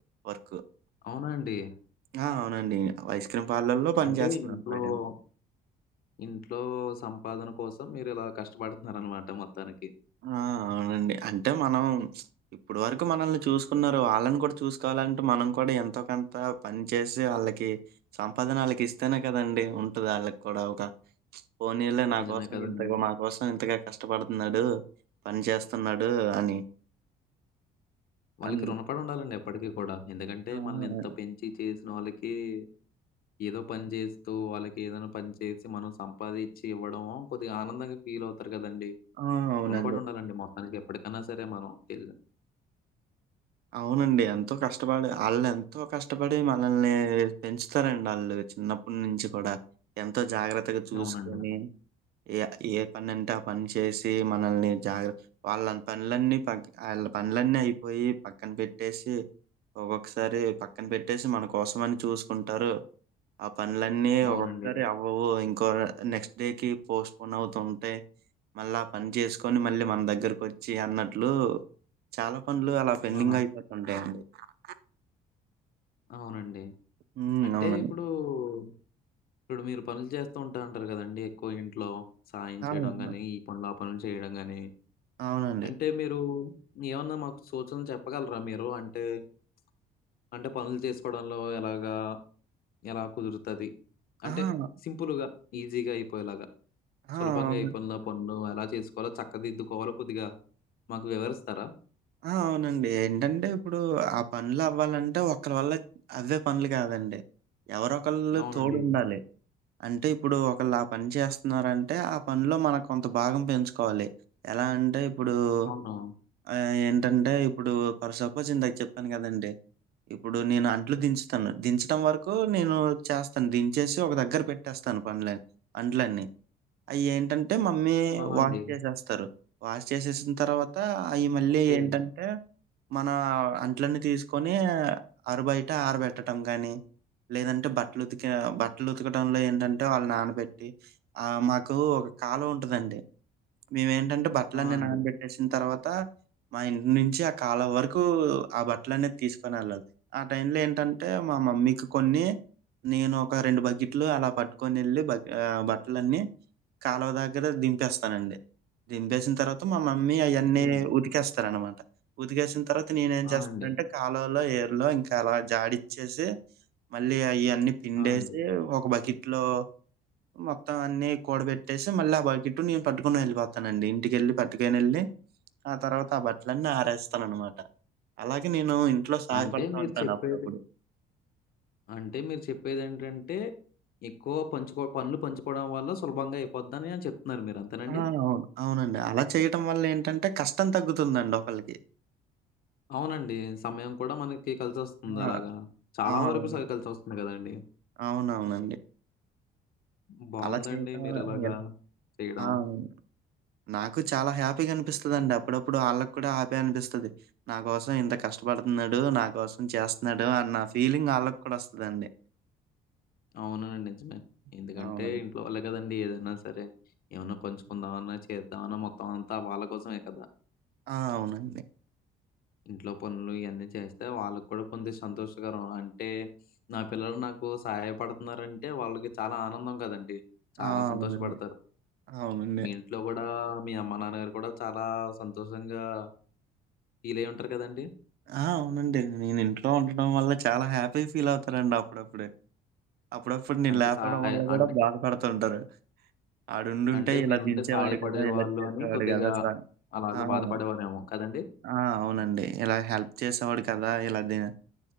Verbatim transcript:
Work. అవునా అండి? ఆ! అవునండి. ఐస్ క్రీమ్ పార్లర్‌లో పని అంటే చేస్తున్నాను ఇంట్లో, ప్రెజెంట్. ఇంట్లో సంపాదన కోసం మీరిలా కష్టపడుతున్నారనమాట మొత్తానికి. ఆ! అవునండి. అంటే మనం ఇప్పటి వరకు మనల్ని చూసుకున్నారు. వాళ్ళని కూడా చూసుకోవాలంటే మనం కూడా ఎంతో కొంత పని చేసి ఆళ్ళకి సంపాదన ఆళ్ళకిస్తేనే కదండీ ఉంటది ఆళ్ళకి కూడా ఒక పోనీలే నా నిజమే కోసం కదండీ! ఇంతగా మా కోసం ఇంతగా కష్టపడుతున్నాడు, పని చేస్తున్నాడు అని. వాళ్ళకి అన్ రుణపడి ఉండాలండి ఎప్పటికి కూడా. ఎందుకంటే మనల్ని ఇంత ఆ! పెంచి చేసిన వాళ్ళకి ఏదో పని చేస్తూ, వాళ్ళకి ఏదైనా పని చేసి మనం సంపాదిచ్చి ఇవ్వడం కొద్దిగా ఆనందంగా ఫీల్ అవుతారు కదండీ! ఆ! రుణపడి అవునండి. ఉండాలండి మొత్తానికి ఎప్పటికన్నా సరే మనం తెల్ అవునండి. ఎంతో కష్టపడి ఆళ్ళెంతో కష్టపడి మనల్ని పెంచుతారండి ఆళ్ళు చిన్నప్పటి నుంచి కూడా. ఎంతో జాగ్రత్తగా అవునండి. చూసుకొని ఏ ఏ పనంటే ఆ పని చేసి మనల్ని జాగ్ర వాళ్ళ పనులన్నీ పక్ ఆళ్ళ పనులన్నీ అయిపోయి పక్కన పెట్టేసి, ఒక్కొక్కసారి పక్కన పెట్టేసి మన కోసమని చూసుకుంటారు. ఆ పనులన్నీ అవునండి. ఒక్కొక్కసారి అవ్వవు. ఇంకో నెక్స్ట్ డేకి పోస్ట్‌పోన్ అవుతుంటాయి. మళ్ళా ఆ పని చేసుకొని మళ్ళీ మన దగ్గరకొచ్చి అన్నట్లు చాలా పనులు అలా పెండింగ్ ఆ! అయిపోతుంటాయండి. అవునండి. హ్మ్. అంటే అవునండి. ఇప్పుడు, ఇప్పుడు మీరు పనులు చేస్తూ ఉంటా అంటారు గదండీ! ఎక్కువ ఇంట్లో సాయం ఆ! చేయడం అవును. గాని, ఈ పనులు, ఆ పనులు చేయడం గాని. అవునండి. అంటే మీరు ఏమన్నా మాకు సూచనలు చెప్పగలరా మీరు? అంటే, అంటే పనులు చేసుకోవడంలో ఎలాగా, ఎలా కుదురుతది? ఆ! అంటే సింపుల్‌గా, ఈజీగా అయిపోయేలాగా, ఆ! సులభంగా అవును. అయిపోయేలా పనులు ఎలా చేసుకోవాలో, చక్కదిద్దుకోవాలో కొద్దిగా మాకు వివరిస్తారా? ఆ! అవునండి. ఏంటంటే ఇప్పుడు ఆ పనులవ్వాలంటే ఒక్కరి వల్ల అవ్వే పనులు కాదండి. ఎవరో ఒకళ్ళు అవునండి. తోడుండాలి. అంటే ఇప్పుడు ఒకళ్ళు ఆ పని చేస్తున్నారంటే ఆ పనిలో మనం కొంత భాగం పెంచుకోవాలి. ఎలా అంటే ఇప్పుడు అవును. ఆహ్, ఏంటంటే ఇప్పుడు ఫర్ సపోజ్ ఇందాక చెప్పాను కదండీ! ఇప్పుడు నేను అంట్లు దించుతాను. దించడం వరకు నేను చేస్తాను. దించేసి ఒక దగ్గర పెట్టేస్తాను పనులని అంట్లన్నీ. అయ్యేంటంటే మమ్మీ ఆ! వాష్ అండి. చేసేస్తారు. వాష్ చేసేసిన తర్వాత అయి మళ్ళీ ఓకే. ఏంటంటే, మన అంట్లన్నీ తీసుకొని ఆరుబయట ఆరబెట్టటం గానీ, లేదంటే బట్టలుతికే బట్టలుతకడంలో ఏంటంటే వాళ్ళు నానబెట్టి ఆహ్, మాకు ఒక కాలువ ఉంటదండి. మేమేంటంటే ఆ! బట్టలన్నీ అండి. నానబెట్టేసిన తర్వాత, మా ఇంటి నుంచి ఆ కాలువ వరకు ఆ బట్టలనేది తీసుకొనెళ్ళాలి. ఆ టైంలో ఏంటంటే, మా మమ్మీకి కొన్ని, నేను ఒక రెండు బకెట్లు అలా పట్టుకొనెళ్ళి బక్ ఆహ్, బట్టలన్నీ కాలువ దగ్గర దింపేస్తానండి. దింపేసిన తర్వాత మా మమ్మీ అయన్నీ ఓకే. ఉతికేస్తారనమాట. ఉతికేసిన తర్వాత నేనేం ఆ! అండి. చేస్తానంటే కాలువలో, ఏరులో ఇంకా అలా జాడిచ్చేసి, మళ్ళీ అయన్నీ ఆ! అండి. పిండేసి ఒక బకెట్‌లో మొత్తం అన్నీ కూడబెట్టేసి, మళ్ళీ ఆ బకెట్టు నేను పట్టుకొని వెళ్ళిపోతానండి. ఇంటికెళ్ళి పట్టుకొనెళ్ళి, ఆ తర్వాత ఆ బట్టలన్నీ ఆరేస్తాననమాట. అలాగే నేను ఇంట్లో అంటే సహాయపడుతూ మీరు ఉంటాను చెప్పేది అప్పుడప్పుడు. అంటే మీరు చెప్పేదేంటంటే, ఎక్కువ పంచుకో పనులు పంచుకోవడం వల్ల సులభంగా అయిపోద్దని అని చెప్తున్నారు మీరు ఆ! అంతేనండి? అవును. అవునండి. అలా చేయటం వల్లేంటంటే కష్టం తగ్గుతుందండి ఒకళ్ళకి. అవునండి. సమయం కూడా మనకి కలిసొస్తుంది ఆ! అలాగా. ఆ! చాలా వరకు స అవును. కలిసొస్తుంది గదండీ! అవునవునండి. అలా బావుందండి చేయటం మీరిలాగా ఎల్ ఆ! చేయడం. అవును. నాకు చాలా హ్యాపీగా అనిపిస్తదండి. అప్పుడప్పుడు ఆళ్ళకి కూడా హ్యాపీ అనిపిస్తది. నా కోసం ఇంత కష్టపడుతున్నాడు, నా కోసం చేస్తున్నాడు అన్న ఫీలింగ్ ఆళ్ళకి కూడా వస్తదండి. అవునండి. నిజమే. ఎందుకంటే అవునండి. ఇంట్లో వాళ్ళే గదండీ ఏదైనా సరే. ఏమన్నా పంచుకుందామన్నా, చేద్దామన్నా మొత్తం అంతా వాళ్ళ కోసమే కదా! ఆ! అవునండి. ఇంట్లో పనులు ఇయన్నీ చేస్తే వాళ్ళకి కూడా కొంచెం సంతోషకరం. అంటే నా పిల్లలు నాకు సహాయపడుతున్నారంటే వాళ్ళకి చాలా ఆనందం కదండీ! ఆ! చాలా అవునండి. సంతోషపడతారు. అవునండి. మీ ఇంట్లో గూడా మీ అమ్మ, నాన్నగారు కూడా చాలా సంతోషంగా ఫీలయ్యి ఉంటారు కదండీ! ఆ! అవునండి. నేను ఇంట్లో ఉండడం వల్ల చాలా హ్యాపీ ఫీల్ అవుతానండి అప్పుడప్పుడే. అప్పుడప్పుడు నేను అంటే లేకపోవడం సహాయ వల్ల గూడా అంటే, బాధపడుతుంటారు. ఆడుండుంటే అంటే ఇలా మీరుంటే దించేవాడు కదా! ఇలా సహాయపడేవాళ్ళు అని చేసేవాడు కొద్దిగా కదా! స ఆ! అలాగా బాధపడేవారేమో కదండీ! ఆ! అవునండి. ఇలా హెల్ప్ చేసేవాడు కదా! ఇలా ది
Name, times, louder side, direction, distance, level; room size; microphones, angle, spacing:
voice 1, 0.2-0.6 2.1-5.0 10.2-12.2 12.7-17.8 18.2-20.9 21.3-24.8 25.2-26.6 28.4-28.7 30.5-31.1 39.2-40.0 43.7-49.6 50.0-51.7 52.3-55.1 55.4-59.2 59.8-62.8 63.4-68.0 68.5-71.6 72.1-74.2 77.2-77.9 82.6-83.2 85.2-85.7 94.2-94.7 97.1-97.7 102.2-105.8 106.1-107.2 107.7-109.2 109.8-114.1 114.4-115.7 116.5-119.6 120.1-125.4 125.7-126.3 126.9-129.3 129.6-132.4 132.9-136.8 137.3-140.7 141.1-143.0 143.7-146.1 146.5-149.8 150.1-152.4 152.8-156.3 156.8-158.4 158.9-161.7 162.2-166.4 166.9-169.7 170.4-175.1 175.6-177.5 178.2-180.2 180.5-180.6 187.9-191.8 195.1-195.4 196.0-196.6 198.0-198.8 200.4-201.6 202.4-202.9 203.7-207.1 207.5-212.1 214.8-215.2 220.9-221.6 230.6-231.3 232.1-232.7 238.3-242.3 243.1-245.7 246.5-249.6 250.1-250.6 251.6-254.5, right 11 dB, 70° right, 0.7 m, -28 dB
voice 2, 1.0-1.7 4.0-5.2 6.2-9.9 22.1-23.0 28.4-32.7 33.4-39.0 39.6-42.1 50.9-51.4 64.2-64.8 73.1-73.4 76.1-76.7 77.4-78.7 79.5-82.0 82.3-84.7 85.6-89.2 90.3-92.2 92.8-93.7 94.2-94.5 94.8-96.5 97.2-100.4 100.9-101.7 108.3-109.0 115.6-116.1 128.1-128.7 131.7-132.0 144.5-145.1 160.6-160.9 163.2-163.8 168.0-168.4 179.3-180.5 181.9-183.5 184.0-188.0 192.9-195.7 195.9-197.6 200.1-201.7 202.2-202.6 213.3-214.2 214.5-216.7 217.1-220.3 222.7-226.3 226.7-230.2 230.6-231.5 232.6-236.1 237.0-237.9 243.7-244.7 246.9-249.4 249.9-251.5, left 8 dB, 60° left, 1.1 m, -35 dB
10.5 x 9.2 x 2.2 m
cardioid pair, 110°, 17 cm